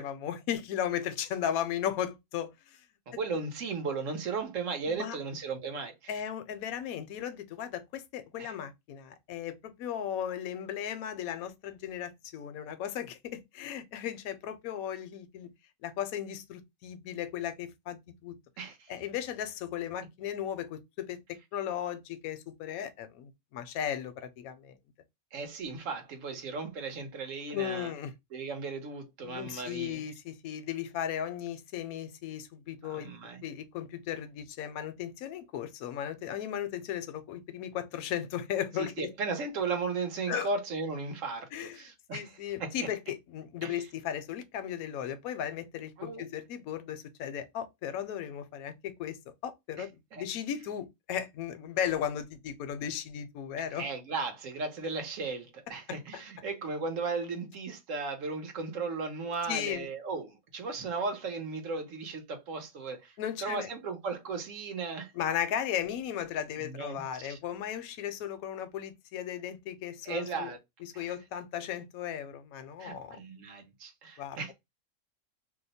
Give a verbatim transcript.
i chilometri ci andavamo in otto. Ma quello è un simbolo, non si rompe mai. Gliel'hai detto Ma che non si rompe mai? è un è veramente, io l'ho detto: "Guarda queste quella macchina è proprio l'emblema della nostra generazione, una cosa che cioè proprio il il la cosa indistruttibile, quella che fa di tutto". E invece adesso con le macchine nuove, co super tecnologiche, super eh, è un macello praticamente. Eh sì, infatti, poi si rompe la centralina, Mh. devi cambiare tutto, Mhmm, mamma mia. sì, sì, sì, devi fare ogni sei mesi subito il Mamma i il computer dice: "Manutenzione in corso", manute ogni manutenzione sono qu i primi quattrocento euro Sì, sì, che appena sento quella manutenzione in corso io ho un infarto. Sì, sì. Sì, perché, mhmm, dovresti fare solo il cambio dell'olio e poi vai a mettere il computer di bordo e succede: "Oh, però dovremmo fare anche questo. Oh, però Eh. decidi tu". Eh, mhmm, bello quando ti dicono: "Decidi tu", vero? Eh, grazie, grazie della scelta. È come quando vai dal dentista per un il controllo Sì. annuale: "Oh, ci fosse una volta che mi tro ti dice tutto a posto, poi Non ce trova n'è sempre un qualcosina". Ma una carie minimo te la deve trovare. Può mai uscire solo con una pulizia dei denti che sono solo Esatto. i suoi ottanta, cento euro? Ma no. Mannaggia. Guarda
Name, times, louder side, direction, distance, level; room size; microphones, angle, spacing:
voice 1, 0.0-2.8 4.9-5.2 6.1-15.5 15.8-18.4 18.9-24.8 27.5-28.1 29.2-33.1 33.4-39.1 40.3-40.5 41.5-53.9 55.9-56.2 59.5-59.9 63.2-63.7 65.1-70.5 70.8-73.2 74.2-74.4, left 9 dB, 75° left, 1.0 m, -36 dB
voice 2, 3.1-6.2 8.4-8.5 18.6-18.9 25.3-27.9 28.3-30.0 32.9-33.4 38.8-42.7 43.6-43.8 46.0-46.3 49.8-49.9 50.1-50.2 53.7-65.1 66.6-67.4 70.0-70.6 70.9-71.1 72.8-74.5, right 4 dB, 65° right, 1.1 m, -36 dB
2.8 x 2.0 x 4.0 m
omnidirectional pair, 1.5 m